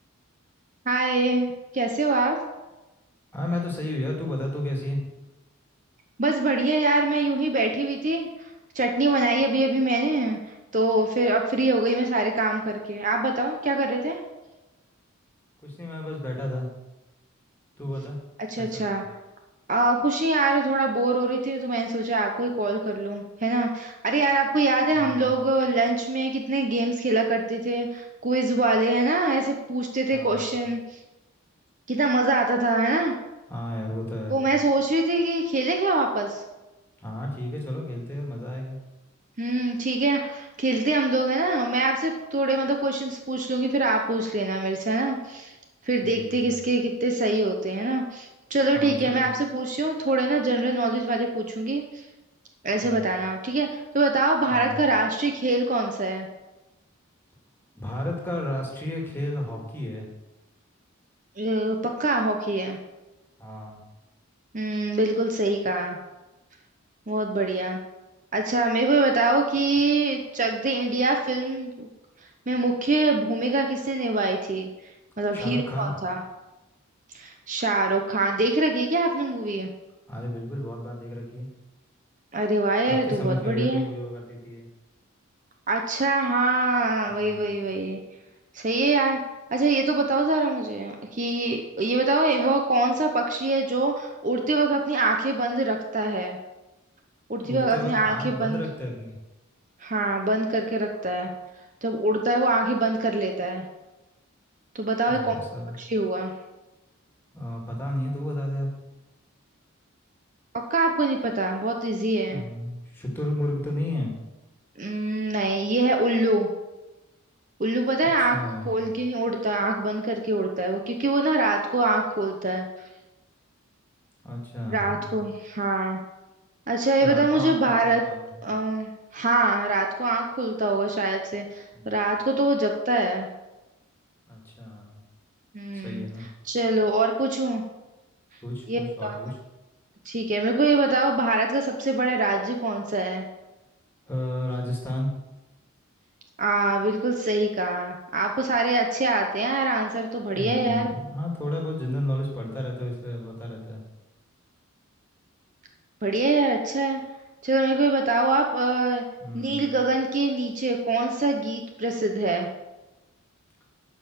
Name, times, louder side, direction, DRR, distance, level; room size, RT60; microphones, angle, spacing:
voice 1, 0.9-2.4 6.2-8.3 8.7-10.4 10.7-14.2 18.5-19.0 19.7-31.0 31.9-33.2 34.3-36.4 39.4-45.5 45.8-52.1 52.6-56.3 61.4-62.8 64.5-66.0 67.1-67.8 68.3-71.9 72.5-74.7 75.2-76.2 77.1-79.7 82.3-83.9 85.7-88.0 88.5-89.2 89.5-96.4 97.3-98.6 99.8-101.3 101.8-103.6 104.7-105.3 105.8-106.3 110.5-112.4 114.8-116.5 117.6-118.4 118.7-122.9 124.7-126.0 126.7-128.0 128.4-133.3 135.5-137.6 138.7-139.2 140.0-143.2 146.4-150.9 156.0-157.0 157.4-159.0 159.3-162.5, right 2 dB, 35° right, 3 dB, 0.9 m, -24 dB
voice 2, 3.3-5.1 15.6-16.7 17.8-18.2 18.6-19.0 24.9-25.3 30.1-30.5 33.5-34.4 37.0-38.8 46.0-46.6 48.7-49.2 52.8-53.1 54.5-54.8 57.7-60.1 63.4-63.8 75.3-76.0 80.1-81.5 82.9-84.7 87.1-87.7 97.4-99.2 105.1-105.7 107.3-108.7 112.3-114.1 118.2-118.9 124.2-125.2 127.0-128.3 131.7-131.9 134.3-135.0 135.7-136.3 138.4-139.4 144.1-145.2 150.3-153.8 159.2-159.7, left 1 dB, 10° left, -1 dB, 2.2 m, -32 dB
11.0 x 5.7 x 7.5 m, 1.0 s
head